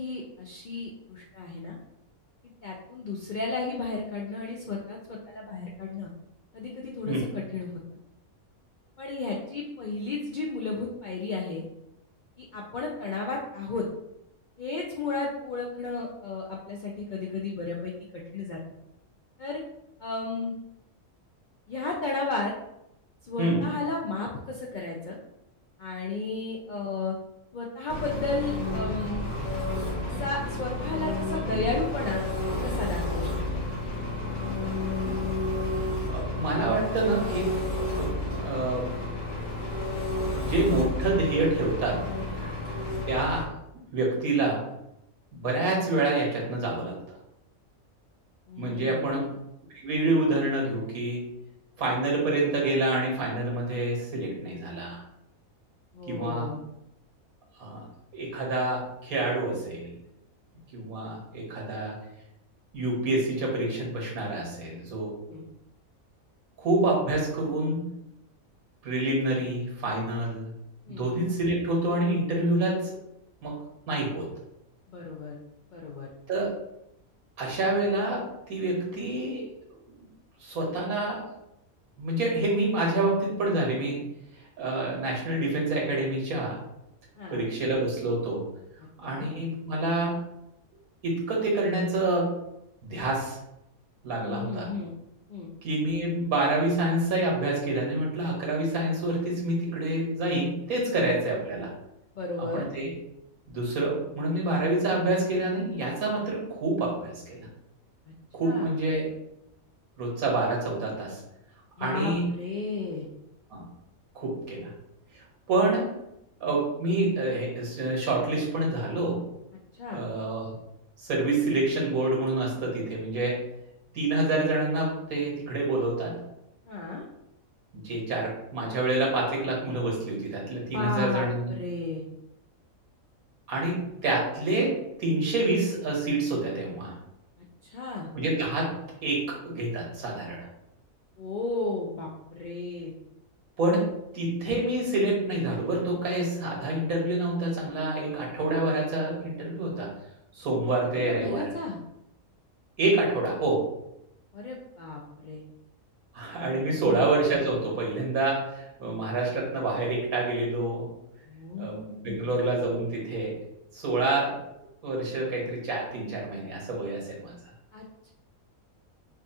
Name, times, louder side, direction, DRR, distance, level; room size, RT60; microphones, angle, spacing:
voice 1, 0.0-1.8 2.6-6.1 6.5-7.8 9.0-11.6 12.4-13.9 14.6-17.9 18.3-18.6 19.4-19.6 20.0-20.5 21.7-22.5 23.2-25.2 25.8-27.1 27.5-29.2 30.0-33.3 42.4-42.5 48.5-49.4 55.9-56.6 65.3-65.5 70.8-71.1 74.9-75.4 75.7-76.1 87.2-87.5 89.1-89.3 94.1-94.9 95.3-95.5 100.9-101.1 102.1-102.7 108.1-108.2 108.4-108.8 111.8-113.1 119.8-120.0 126.7-127.0 130.7-132.0 137.6-138.1 141.2-142.9 150.9-151.8 154.3-155.4 156.8-157.1 161.3-162.4 167.7-168.1, left 3 dB, 75° left, -1 dB, 0.4 m, -33 dB
voice 2, 23.4-23.7 31.5-31.7 36.1-37.5 37.9-38.9 40.4-42.0 43.1-43.4 43.9-44.6 45.3-46.9 48.6-49.2 49.7-51.2 51.8-55.0 56.1-56.5 57.6-57.8 58.1-59.9 60.7-62.0 62.7-65.1 66.6-67.9 68.8-70.5 70.9-72.9 73.4-73.6 73.9-74.3 76.3-76.5 77.4-79.5 80.0-80.1 80.4-81.2 82.0-84.0 84.6-86.6 87.3-88.4 89.0-90.2 91.0-92.3 92.8-93.4 94.0-94.7 95.6-101.7 102.4-102.9 103.5-107.5 108.3-109.0 110.0-111.2 111.8-112.2 113.5-113.7 114.1-114.7 115.1-115.9 116.4-119.2 119.9-120.6 121.0-123.4 123.9-126.2 127.7-131.5 133.5-136.9 138.1-138.7 139.0-140.5 143.6-143.9 144.1-149.9 150.3-151.5 152.8-153.6 156.1-160.9 161.5-163.3 163.7-164.4 164.8-167.4, right 2 dB, 85° right, -2 dB, 1.6 m, -27 dB
Engine, 27.9-43.4, left 2 dB, 45° left, 0.8 m, -31 dB
4.8 x 2.4 x 2.7 m, 0.83 s
omnidirectional pair, 1.5 m